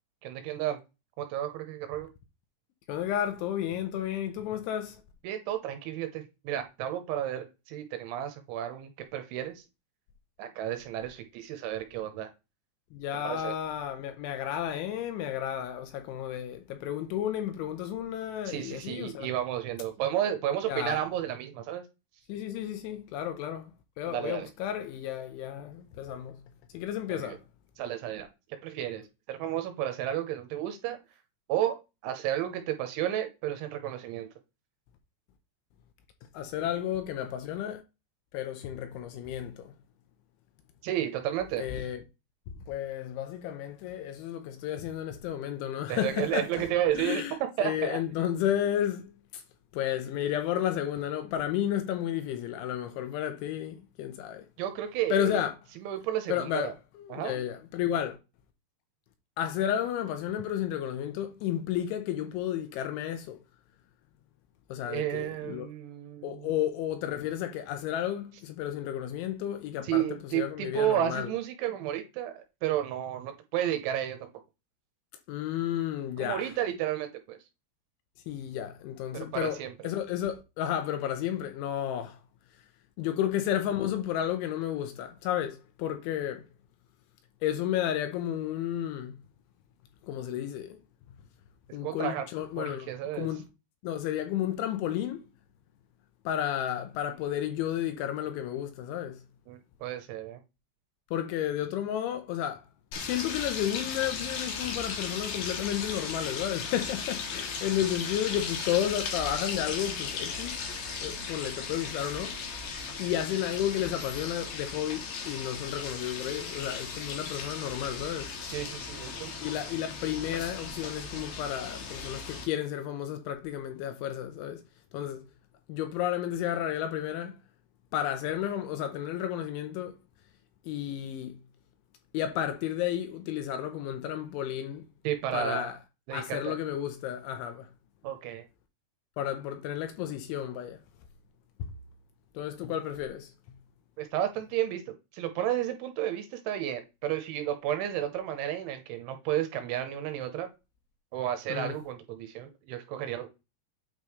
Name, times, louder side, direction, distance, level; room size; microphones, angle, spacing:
voice 1, 0.2-0.8 1.2-2.1 5.2-9.6 10.4-12.3 13.2-13.5 18.5-21.8 24.1-24.5 27.1-27.4 27.8-28.3 28.6-31.0 31.5-31.8 32.0-34.3 40.8-41.9 45.9-47.2 47.6-48.0 54.6-55.4 55.8-56.7 57.1-57.4 64.8-66.5 69.8-74.3 76.2-77.4 79.1-79.7 91.8-92.3 92.6-93.3 99.5-100.4 118.5-119.3 135.0-135.7 136.1-136.6 138.0-138.5 144.0-144.8 145.1-150.5 151.1-153.3, right 11 dB, 80° right, 3.0 m, -32 dB
voice 2, 2.9-5.0 12.9-19.3 20.7-21.0 22.3-23.7 24.0-26.4 26.7-27.4 36.3-37.8 38.3-39.7 41.6-42.0 42.7-46.7 47.0-47.3 47.6-49.4 49.7-54.4 55.1-55.5 56.3-58.2 59.4-63.4 64.7-65.7 66.2-71.3 75.3-76.5 78.3-82.2 83.0-86.4 87.4-89.2 90.0-90.8 91.7-92.9 93.1-93.4 93.8-95.2 96.3-99.2 101.1-102.6 103.0-110.5 111.0-112.4 113.0-118.3 119.4-124.6 124.9-125.2 125.7-127.4 127.9-129.9 130.7-131.4 132.1-134.8 135.3-135.8 136.1-137.7 139.2-140.8 142.4-143.3 151.5-151.7, left 11 dB, 80° left, 2.9 m, -32 dB
sound 1, 102.9-122.4, left 5 dB, 65° left, 2.2 m, -37 dB
8.5 x 5.2 x 3.1 m
omnidirectional pair, 5.9 m